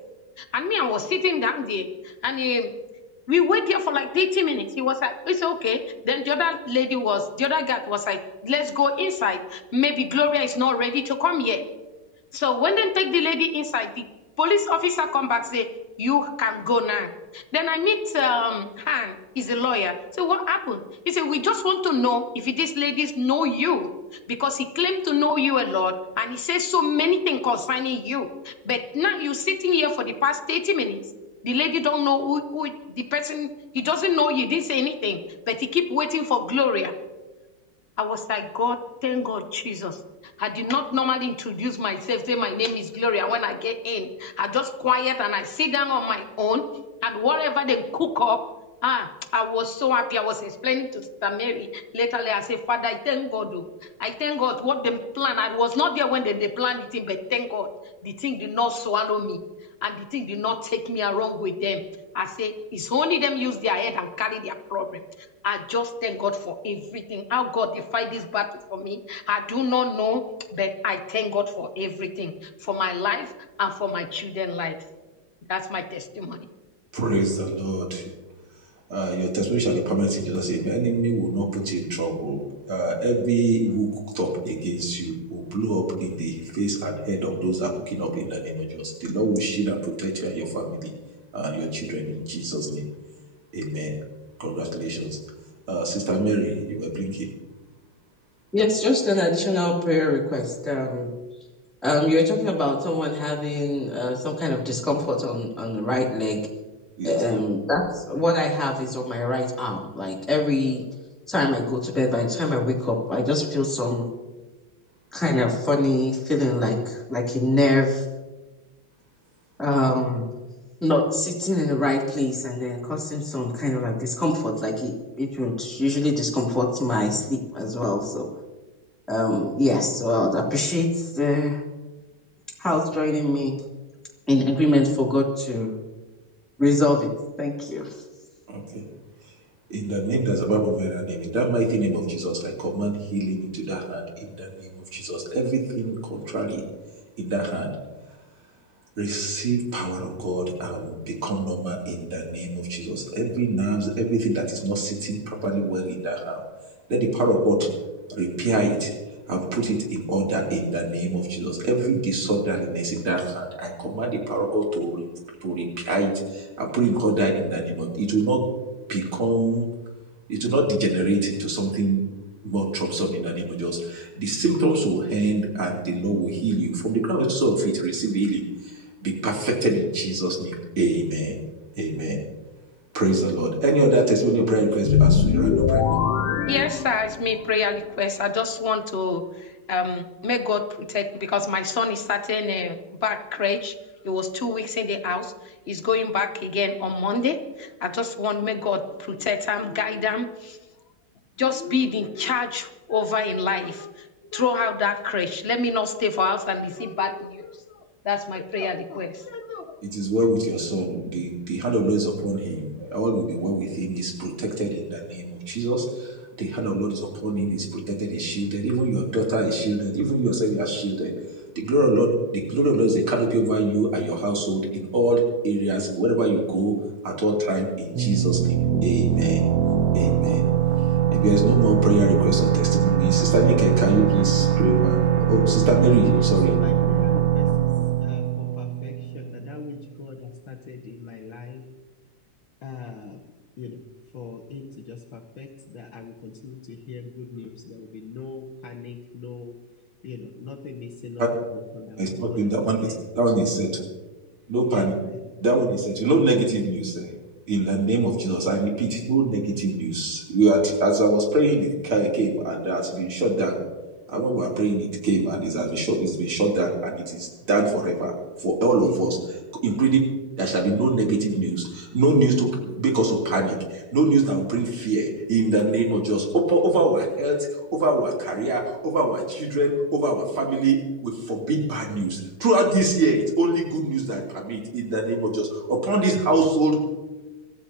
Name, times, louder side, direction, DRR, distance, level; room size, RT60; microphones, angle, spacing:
voice 1, 0.4-2.7 3.3-11.6 12.3-14.0 14.4-15.7 16.0-23.9 24.3-31.0 31.4-33.5 33.7-35.2 35.5-36.9 38.0-40.0 40.4-46.6 47.0-48.4 48.8-53.6 54.0-57.7 58.0-59.4 59.8-61.8 62.1-64.9 65.4-70.2 70.5-73.3 73.6-74.8 75.5-76.4 186.5-193.7 194.0-200.6 201.4-204.0 204.3-207.6 208.0-209.8, left 5 dB, 50° left, 8 dB, 0.7 m, -25 dB
voice 2, 76.9-78.0 78.9-83.9 84.1-90.9 91.3-92.9 93.5-93.9 94.4-95.2 95.7-97.3 107.0-107.2 138.5-138.8 139.7-146.6 147.2-147.7 149.0-156.4 156.9-157.7 158.1-158.9 159.3-165.1 165.4-168.4 168.9-169.7 170.3-172.0 172.4-178.7 179.0-181.4 181.8-182.2 182.9-186.0 209.8-221.1 221.6-226.8 227.0-229.4 229.9-230.4 231.1-236.5 251.2-251.3 252.0-252.8 253.2-253.7 254.5-254.9 255.4-257.1 257.5-263.6 264.1-268.1 268.4-269.2 269.6-270.0 270.4-272.5 272.8-277.4 277.7-280.8 281.0-286.8, right 2 dB, 90° right, -1 dB, 3.9 m, -24 dB
voice 3, 98.5-101.1 101.8-106.4 107.0-110.8 111.3-114.1 115.1-118.0 119.6-120.3 120.8-128.3 129.1-131.6 132.6-133.6 134.3-135.7 136.6-137.1 137.4-138.0, left 2 dB, ahead, -4 dB, 2.8 m, -23 dB
sound 1, 184.8-187.4, left 8 dB, 90° left, 1.5 m, -20 dB
sound 2, 228.0-239.5, right 11 dB, 60° right, 1.0 m, -21 dB
voice 4, 236.0-237.7 238.0-241.6 242.6-243.2 243.6-243.8 244.1-249.5 250.0-253.0 253.4-253.8 254.7-255.2 268.8-269.2, left 5 dB, 70° left, -1 dB, 2.2 m, -39 dB
26.5 x 14.0 x 2.9 m, 1.2 s
omnidirectional pair, 2.3 m